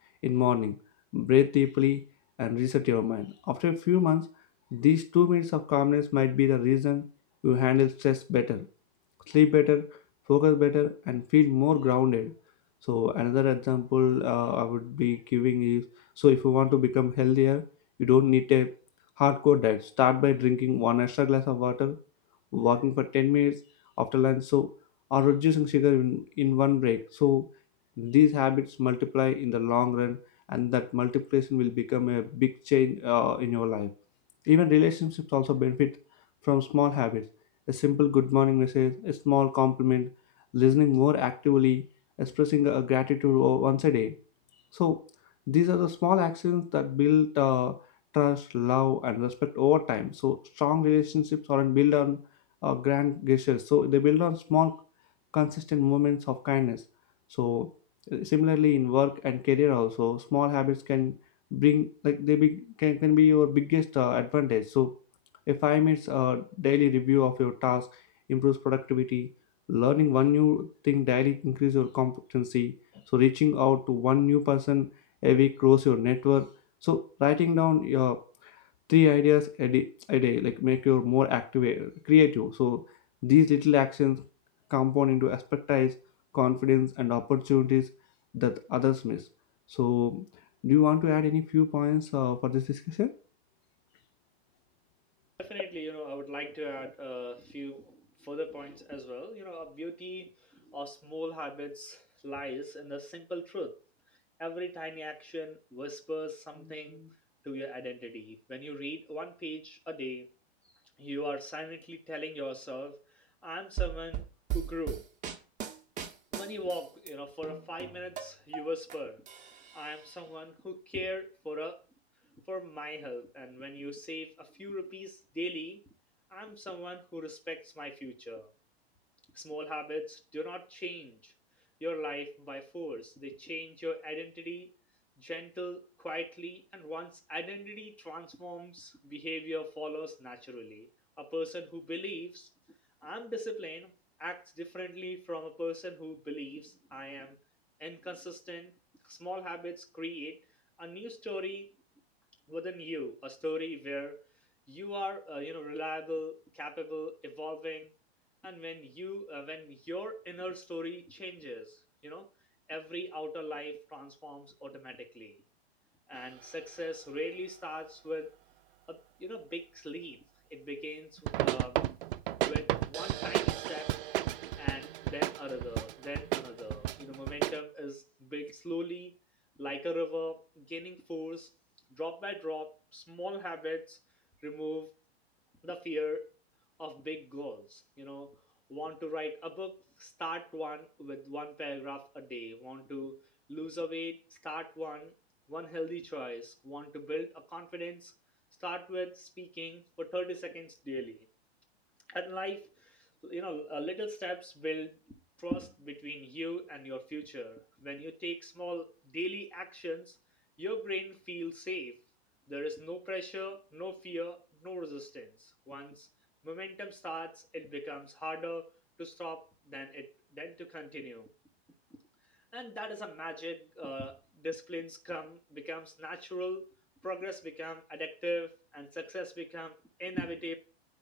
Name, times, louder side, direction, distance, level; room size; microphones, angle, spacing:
voice 1, 0.2-0.8 1.1-2.0 2.4-4.3 4.7-7.1 7.4-8.7 9.3-9.9 10.3-12.3 12.9-15.8 16.2-17.6 18.0-18.7 19.2-22.0 22.5-23.6 24.0-24.7 25.1-27.5 28.0-30.2 30.5-33.9 34.4-35.9 36.4-37.3 37.7-40.1 40.5-41.8 42.2-44.2 44.7-45.0 45.5-47.8 48.1-52.2 52.6-54.7 55.3-56.8 57.4-57.7 58.1-61.2 61.5-64.9 65.5-67.9 68.3-69.3 69.7-72.7 73.1-74.9 75.2-76.5 76.8-78.5 78.9-82.8 83.2-84.2 84.7-85.9 86.3-87.9 88.3-89.3 89.7-90.2 90.6-93.1, left 11 dB, 45° left, 0.7 m, -24 dB
voice 2, 95.4-103.7 104.4-107.1 107.4-110.3 111.0-114.2 114.5-115.0 116.3-119.2 119.7-121.8 122.5-125.8 126.3-128.5 129.3-131.3 131.8-134.7 135.2-140.9 141.2-142.5 143.0-143.9 144.2-147.4 147.8-148.7 149.0-150.4 150.8-151.7 152.5-154.2 154.7-157.9 158.4-162.3 162.7-165.4 166.1-168.3 168.9-170.2 170.5-171.8 172.4-173.9 174.6-179.1 179.6-181.5 181.9-184.0 184.4-184.9 185.6-186.3 186.8-188.3 188.7-193.1 193.5-195.1 195.5-198.1 198.6-201.3 202.1-205.0 205.4-210.2 210.6-212.0 212.5-216.1 216.4-218.7 219.0-221.3 222.5-226.7 227.0-230.5, left 1 dB, 5° left, 1.3 m, -40 dB
sound 1, 113.8-117.1 117.4-119.0 119.3-120.1, right 11 dB, 25° right, 1.3 m, -37 dB
sound 2, 171.2-177.6, right 14 dB, 55° right, 0.5 m, -33 dB
9.3 x 5.1 x 5.5 m
hypercardioid pair, 130°, 33 cm